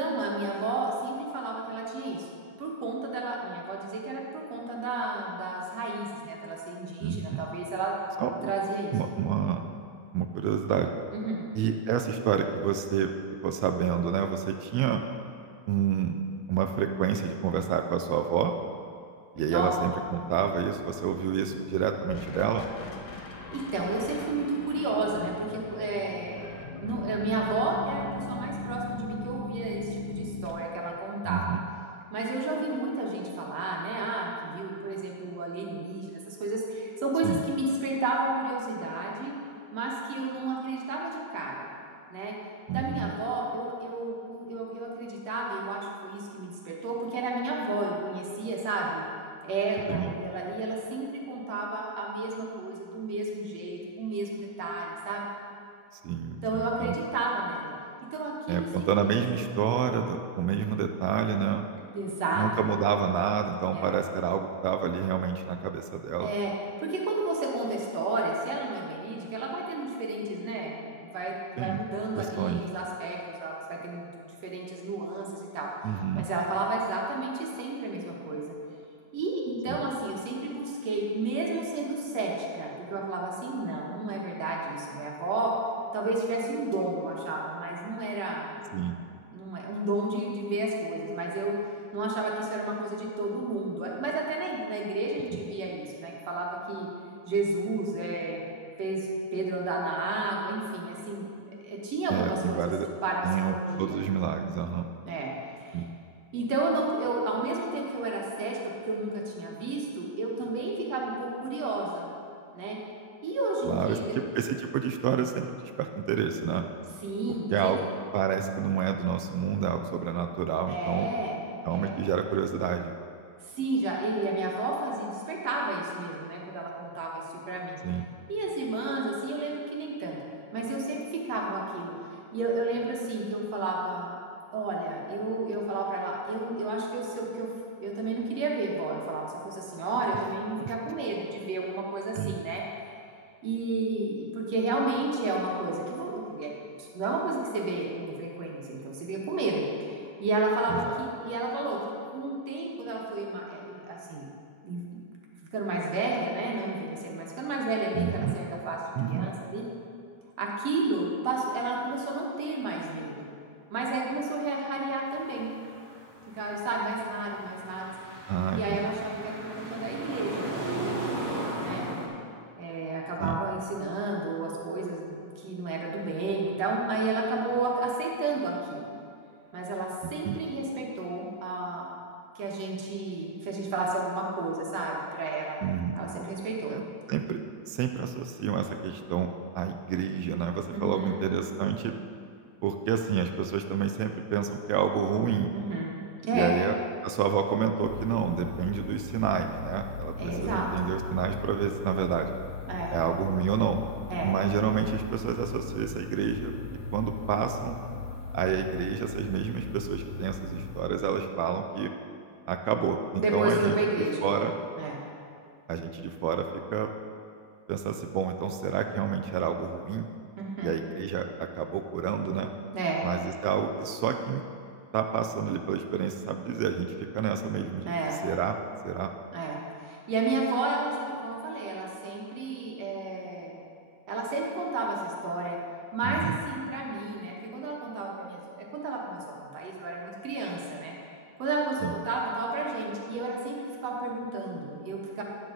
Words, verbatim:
Então, a minha avó sempre falava que ela tinha isso, por conta dela, minha avó dizia que era por conta da, das raízes, né, dela ser indígena, talvez ela Só trazia uma isso. uma uma curiosidade. Uhum. E essa história que você ficou sabendo, né, você tinha um uma frequência de conversar com a sua avó? E aí ela sempre Ó, contava isso? Você ouviu isso diretamente dela? então, eu sempre fui muito curiosa, né, porque, eh, no a minha avó era a pessoa mais próxima de mim que eu ouvia esse tipo de história que ela Uhum. contava. Mas eu já ouvi muita gente falar, né, ah, que viu, por exemplo, alienígena, essas coisas. São coisas Sim. que me despertavam curiosidade, mas que eu não acreditava de cara, né. Da minha Uhum. avó, eu eu eu eu acreditava, e eu acho que foi isso que me despertou, porque era a minha avó, eu conhecia, sabe, ela, Sim. ela e ela sempre contava a mesma coisa, do mesmo jeito, com o mesmo detalhe, sabe. Sim, Então eu sim. Então, acreditava nela. Então é, aquilo contando a sempre mesma história, do com o mesmo detalhe, né, nunca exato. mudava nada, então É. parece que era algo que estava ali realmente na cabeça dela. É, porque quando você conta a história, se ela não é verídica, ela vai tendo diferentes, né, vai vai Sim, mudando ali versões. os aspectos, ela vai tendo diferentes nuances e tal, mas Uhum. ela falava exatamente sempre a mesma coisa. E então, Sim. assim, eu sempre busquei, mesmo sendo cética, porque eu falava assim: "Não, não é verdade isso, minha avó talvez tivesse um dom", eu achava, mas não era Sim. não é um dom de de ver as coisas, mas eu não achava que isso era uma coisa de todo mundo. A mas até na na igreja a gente via isso, né, que falava que Jesus, eh, fez Pedro andar na água, enfim, assim, eh, tinha É, algumas tem coisas várias de tem o todos os parapsicologia. milagres. Aham. É. Sim. Então eu não eu ao mesmo tempo que eu era cética, porque eu nunca tinha visto, eu também ficava um pouco curiosa, né. E hoje em Claro, esse tipo dia esse tipo de história sempre desperta interesse, né, sim, porque é algo que e parece que não é do nosso mundo, é algo sobrenatural, então é, realmente é. gera curiosidade. Sim, já e a minha avó fazia despertava isso mesmo, né, quando ela contava isso pra mim. Sim. Minhas irmãs, assim, eu lembro que nem tanto, mas eu sempre ficava com aquilo. E eu eu lembro, assim, que eu falava: "Olha", eu eu falava pra ela: "Eu eu acho que eu se eu que eu eu também não queria ver, vó", eu falava: "Se eu fosse a senhora, eu também não ia ficar com medo de ver alguma coisa Sim. assim, né". E porque realmente é uma coisa que não é não é uma coisa que você vê com frequência, então você fica com medo. E ela falava Exato. que e ela falou que com o tempo, quando ela foi ma eh, assim, enfim, ficando mais velha, né, não envelhecendo, mas ficando mais velha ali, aquela certa fase de Uhum. criança ali, aquilo passou ela começou a não ter mais medo, mas aí começou a rarear também, ficava, sabe, mais raro, mais raro, Ah, e aí ela entendi. achava que era por conta da igreja, né, eh, Sim. acabava ensinando as coisas que não era do bem, então aí ela acabou a aceitando aquilo, mas ela sempre Uhum. respeitou a que a gente que a gente falasse alguma coisa, sabe, pra ela, ela Uhum. sempre É, respeitou. sempre sempre associam essa questão à igreja, né, você falou algo Uhum, interessante, porque, assim, as pessoas também sempre pensam que é algo ruim, uhum. e aí a a É, sua avó comentou que não, depende dos sinais, né, ela precisa entender os exato. sinais para ver se na verdade é algo ruim ou não. É, Mas é. geralmente as pessoas associam isso à igreja, e quando passam aí a igreja, essas mesmas pessoas que têm essas histórias, elas falam que acabou. Então Depois a foi pra gente de igreja. fora É. a gente de fora fica pensando assim: "Bom, então será que realmente era algo ruim e a Uhum. igreja acabou curando, né?" Mas isso É, é algo que só quem está passando ali pela experiência sabe dizer, a gente fica nessa mesmo de: é, "Será? Será?" é. E a minha avó, ela sempre, como eu falei, ela sempre, eh, ela sempre contava essa história, mas Uhum. assim, pra mim, né, porque quando ela contava pra mim eh, quando ela começou a contar isso, eu era muito criança, né. Quando ela começou a Sim. contar, ela contava pra gente, e eu era sempre que ficava perguntando, eu ficava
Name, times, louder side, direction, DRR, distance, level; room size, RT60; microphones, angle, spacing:
voice 1, 0.0-2.3 2.6-7.9 8.4-9.0 11.1-11.5 19.5-19.7 23.1-26.5 26.8-31.4 32.1-39.3 39.7-41.7 42.1-42.3 42.7-49.0 49.4-55.2 56.4-57.7 58.1-59.1 59.3-59.4 61.9-62.5 63.7-64.0 66.2-66.5 66.8-78.5 79.1-85.5 85.9-88.5 89.3-91.6 91.9-96.9 97.2-98.4 98.8-102.6 103.0-104.1 105.0-105.8 106.3-112.1 112.5-112.8 113.2-114.2 117.0-117.7 120.7-121.4 121.7-122.0 123.4-127.8 128.3-130.2 130.5-131.9 132.3-134.1 134.5-137.5 137.8-142.6 143.4-146.5 146.8-151.8 152.1-154.3 154.6-154.9 155.5-158.8 159.1-159.7 160.4-163.3 163.7-165.5 166.3-167.9 168.5-171.8 172.6-178.9 179.5-182.0 182.4-185.6 186.0-186.7 190.7-191.2 195.5-195.9 196.2-196.6 200.2-200.7 202.7-203.0 204.1-204.3 213.2-214.3 214.8-215.0 220.4-220.8 222.7-223.1 227.8-228.2 229.3-233.6 234.1-235.6 235.9-240.9 241.4-245.2, right 3 dB, 65° right, -1 dB, 2.2 m, -32 dB
voice 2, 7.0-7.4 8.2-8.5 8.9-9.6 10.1-10.9 11.5-13.1 13.4-15.0 15.7-16.2 16.5-18.5 19.3-22.6 31.2-31.6 37.2-37.4 42.7-43.1 49.9-50.1 56.0-57.0 58.5-61.7 62.3-66.3 71.6-71.8 72.2-72.6 75.8-76.3 79.7-79.8 88.7-89.0 102.1-102.9 103.2-104.9 105.7-105.9 113.6-114.0 114.3-116.6 117.5-117.9 118.1-121.1 121.6-122.9 127.8-128.0 142.2-142.4 150.7-150.9 157.9-158.4 159.0-159.3 168.3-168.8 173.2-173.4 180.0-180.4 185.6-185.9 186.7-186.8 187.1-187.4 187.7-189.3 189.5-191.9 192.6-195.5 196.3-196.7 197.0-200.1 200.4-202.3 202.9-203.8 204.2-206.5 206.9-207.8 208.3-211.9 212.5-213.8 214.2-214.5 215.7-216.4 216.7-216.9 217.7-220.1 220.6-221.3 221.6-222.5 223.0-224.4 224.9-227.9 228.2-228.5 228.8-229.1 236.0-236.4 241.8-241.9, right 8 dB, 85° right, 6 dB, 1.5 m, -29 dB
sound 1, 19.4-30.5, left 2 dB, 80° left, 2.4 m, -39 dB
sound 2, 165.1-172.1, right 1 dB, 40° right, 1.8 m, -36 dB
sound 3, 197.8-210.8, left 4 dB, 65° left, 1.6 m, -38 dB
11.0 x 7.8 x 3.8 m, 2.4 s
omnidirectional pair, 3.5 m